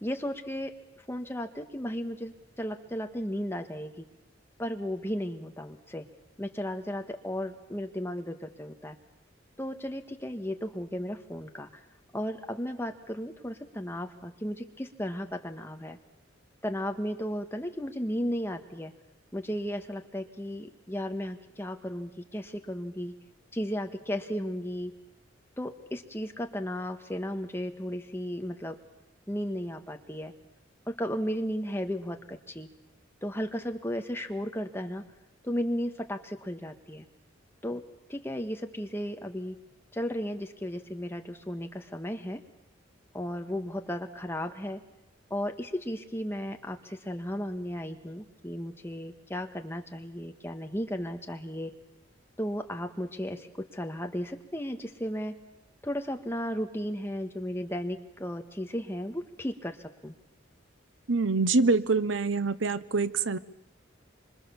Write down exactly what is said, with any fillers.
ये सोच के फ़ोन चलाती हूँ कि भाई मुझे चलाते-चलाते नींद आ जाएगी, पर वो भी नहीं होता मुझसे। मैं चलाते-चलाते और मेरा दिमाग इधर-उधर होता है। तो चलिए ठीक है, ये तो हो गया मेरा फ़ोन का। और अब मैं बात करूँ थोड़ा-सा तनाव का कि मुझे किस तरह का तनाव है। तनाव में तो वो होता है ना कि मुझे नींद नहीं आती है। मुझे ये ऐसा लगता है कि यार मैं आगे क्या करूँगी, कैसे करूँगी, चीज़ें आगे कैसे होंगी। तो इस चीज़ का तनाव से ना मुझे थोड़ी-सी मतलब नींद नहीं आ पाती है और कब मेरी नींद है भी बहुत कच्ची। तो हल्का-सा भी कोई ऐसा शोर करता है ना, तो मेरी नींद फटाक से खुल जाती है। तो ठीक है, ये सब चीज़ें अभी चल रही हैं जिसकी वज़ह से मेरा जो सोने का समय है और वो बहुत ज़्यादा ख़राब है। और इसी चीज़ की मैं आपसे सलाह माँगने आई हूँ कि मुझे क्या करना चाहिए, क्या नहीं करना चाहिए? तो आप मुझे ऐसी कुछ सलाह दे सकते हैं जिससे मैं थोड़ा-सा अपना रूटीन है, जो मेरे दैनिक अ, चीज़ें हैं, वो ठीक कर सकूँ? हुँ, जी बिल्कुल, मैं यहाँ पे आपको एक सलाह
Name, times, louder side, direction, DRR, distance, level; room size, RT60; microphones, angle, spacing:
voice 1, 0.0-0.7 1.1-4.0 4.6-6.0 6.4-9.0 9.6-11.7 12.1-16.0 16.6-18.9 19.3-23.1 23.5-24.9 25.6-28.8 29.3-30.3 30.9-32.7 33.2-35.0 35.4-37.0 37.6-37.8 38.1-39.6 39.9-42.4 43.1-44.8 45.3-51.7 52.4-55.3 55.8-59.8 60.0-60.1, equal, 10° left, 5 dB, 1.6 m, -34 dB
voice 2, 61.1-63.4, right 3 dB, 75° right, 14 dB, 1.0 m, -25 dB
26.5 x 25.5 x 7.2 m, 0.91 s
head